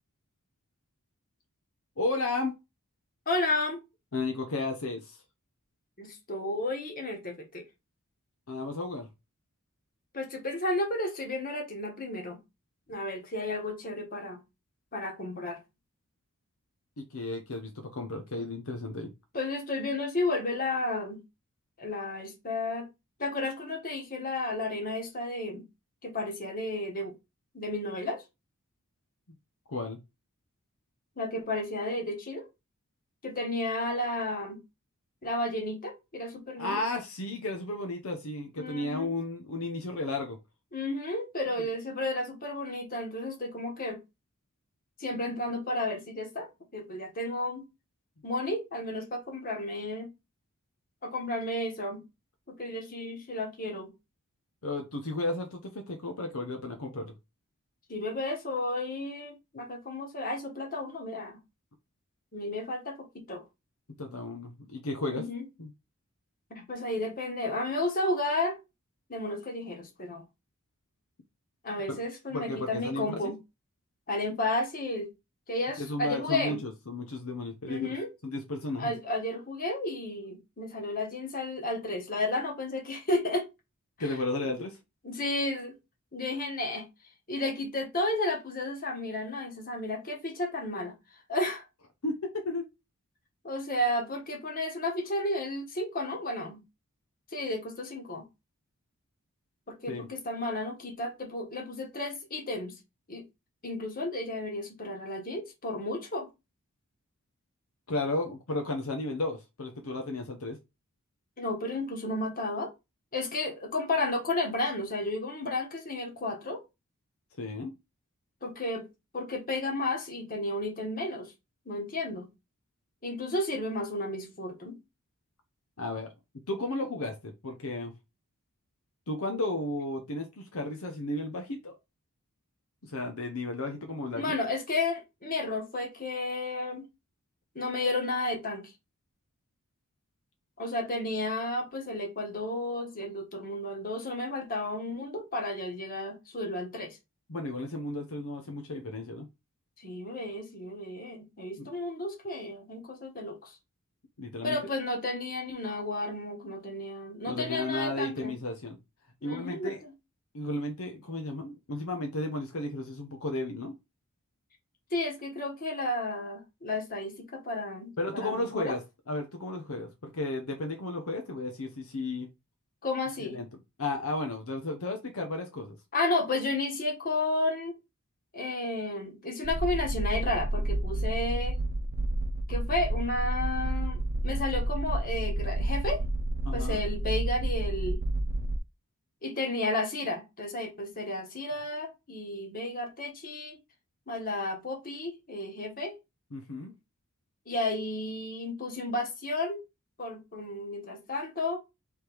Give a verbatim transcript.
Hola, Hola, Nico, ¿qué haces? estoy en el T F T. Ah, vamos a jugar. Pues estoy pensando, pero estoy viendo la tienda primero. A ver si hay algo chévere para, para comprar. ¿Y qué, qué has visto para comprar? ¿Qué hay de interesante ahí? Pues estoy viendo si vuelve la, la, esta, ¿te acuerdas cuando te dije la, la arena esta de, que parecía de, de, de mis novelas? ¿Cuál? La que parecía de, de Chino, que tenía la, la ballenita, era súper linda. Ah, sí, que era súper bonita, sí, que tenía Ujú, un, un inicio re largo. ujú, pero ese pero era súper bonita, entonces estoy como que siempre entrando para ver si ya está, porque pues ya tengo money, al menos para comprarme, para comprarme eso, porque yo sí, sí la quiero. Pero tú sí juegas harto T F T como para que valga la pena comprarlo. Sí, bebé, soy, acá como se, ay, soy plata uno, vea, a mí me falta poquito. Trata uno. ¿Y qué juegas? Ujú. Pues ahí depende, a mí me gusta jugar de monos callejeros, pero a veces pues ¿Por me qué? quitan Porque mi salen compo, fácil. salen fácil, que Que ellas, son, ayer va- son jugué. muchos, son muchos demonios peligrosos. Ujú. Son diez A- personajes. ayer jugué y me salió la jeans al, al tres. La verdad no pensé que... ¿Qué te fueras a salir al tres? Sí, yo dije, "Nee". Y le quité todo y se la puse a esa Samira. No, esa Samira, qué ficha tan mala. O sea, ¿por qué pones una ficha de nivel cinco, no? Bueno, sí, de costo cinco. ¿Por qué? Porque Sí. es tan mala, no quita. Te pu- le puse tres ítems. Y incluso el de ella debería superar a la jeans, por mucho. Claro, pero cuando sea nivel dos, pero es que tú la tenías al tres. No, pero incluso no mataba. Es que comparando con el Brand, o sea, yo digo un Brand que es nivel cuatro Sí. porque, porque pega más y tenía un ítem menos. No entiendo. Incluso sirve más una Miss Fortune. A ver, ¿tú cómo lo jugaste? Porque tú cuando tienes tus carries así nivel bajito, o sea, de nivel de bajito como la Bueno, Jinx, es que mi error fue que no me dieron nada de tanque. O sea, tenía pues el Eco al dos y el Doctor Mundo al dos. Solo me faltaba un mundo para ya llegar, subirlo al tres. bueno, igual ese mundo al tres no hace mucha diferencia, ¿no? Sí, bebé, sí, bebé. He visto mundos que hacen cosas de locos. Pero Literalmente, pues no tenía ni una Warmog, no tenía, no no tenía tenía nada de nada de tanque. itemización. Ujú, no Igualmente, te- igualmente, ¿cómo se llama? Últimamente Demonios Callejeros es un poco débil, ¿no? Sí, es que creo que la, la estadística para, Pero tú para cómo los mejora. juegas, a ver, tú cómo los juegas, porque depende de cómo los juegas, te voy a decir si sí, ¿Cómo si es así? lento. Ah, ah, bueno, te, te voy a explicar varias cosas. Ah, no, pues yo inicié con... Eh, hice una combinación ahí rara porque puse... ¿Qué fue? Una... Me salió como eh, gra- jefe, pues Ajá. el Veigar y el... Y tenía la Cira. Entonces ahí pues tenía Cira y Veigar Techi, más la Poppy, eh, jefe. Ujú. Y ahí puse un bastión por, por mientras tanto.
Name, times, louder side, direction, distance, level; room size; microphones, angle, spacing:
voice 1, 2.0-2.6 4.1-5.2 8.5-9.1 17.0-19.1 29.7-30.0 36.6-40.4 54.6-57.1 64.0-65.3 65.6-65.7 71.9-72.0 72.3-73.3 75.8-77.9 78.2-78.9 84.0-84.8 92.0-92.7 99.9-100.1 107.9-110.6 117.4-117.7 125.8-126.1 126.5-127.9 129.1-131.8 132.8-134.4 147.3-149.3 151.6-151.7 154.2-154.6 157.3-158.8 159.2-159.8 160.3-163.8 168.0-172.3 173.2-173.5 173.8-175.8 186.4-186.8 196.3-196.7, left 2 dB, 75° left, 0.8 m, -34 dB
voice 2, 3.3-3.8 6.0-7.6 10.1-12.4 12.9-14.4 14.9-15.6 19.3-21.2 21.8-22.9 23.2-25.7 26.0-27.1 27.5-28.2 31.2-32.5 33.2-34.6 35.2-36.8 38.6-39.1 40.7-44.0 45.0-47.7 48.2-50.1 51.0-52.0 52.5-53.9 57.9-61.4 62.3-63.4 65.1-65.4 66.5-68.6 69.1-70.2 71.6-73.4 74.1-75.1 75.5-76.6 77.7-78.1 78.8-83.5 84.0-84.1 85.0-85.8 86.1-86.9 87.3-90.9 91.3-91.6 93.4-96.6 97.3-98.2 99.7-102.8 103.1-103.2 103.6-106.3 111.4-112.7 113.1-116.6 118.4-118.9 119.1-121.3 121.7-122.3 123.0-124.8 134.1-136.9 137.5-138.7 140.6-147.0 149.8-153.6 154.4-158.3 159.2-159.7 164.9-167.9 168.2-168.8 172.8-173.4 175.9-177.8 178.3-181.6 182.5-186.0 186.5-188.0 189.2-193.6 194.1-195.9 197.5-199.6 200.0-201.6, left 2 dB, 40° left, 1.4 m, -32 dB
sound 1, 179.4-188.6, right 1 dB, 40° right, 0.6 m, -30 dB
3.5 x 3.3 x 4.5 m
head